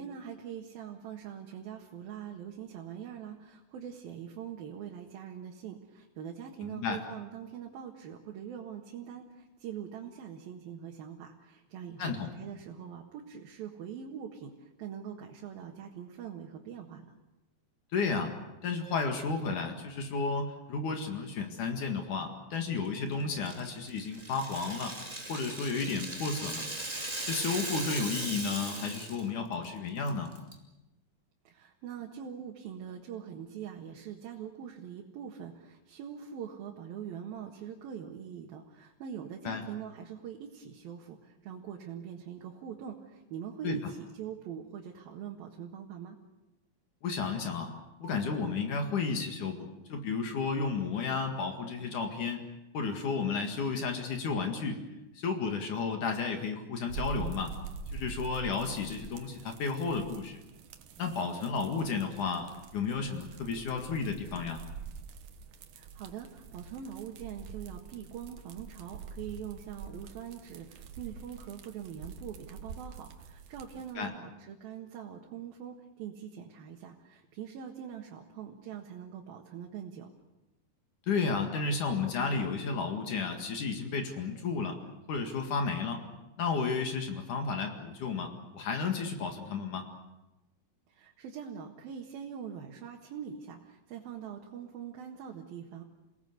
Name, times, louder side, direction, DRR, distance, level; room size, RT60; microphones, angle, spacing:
voice 1, 0.0-17.1 31.5-46.2 65.7-80.1 90.9-95.8, right 8 dB, 90° right, 0 dB, 3.5 m, -43 dB
voice 2, 6.6-7.0 12.0-12.3 17.9-18.3 18.6-25.0 25.3-26.7 27.2-30.3 39.4-39.6 43.6-43.8 47.0-47.7 48.0-52.4 52.7-54.8 55.1-57.5 57.9-60.4 61.0-64.6 74.0-74.1 81.1-84.8 85.1-86.1 86.4-89.9, left 4 dB, 60° left, 4 dB, 3.4 m, -32 dB
Rattle (instrument), 23.4-29.2 29.5-29.7 30.1-30.5, right 2 dB, 10° right, 2.3 m, -38 dB
sound 1, 56.9-73.9, right 5 dB, 65° right, 2.6 m, -45 dB
28.5 x 18.5 x 8.1 m, 0.99 s
omnidirectional pair, 4.1 m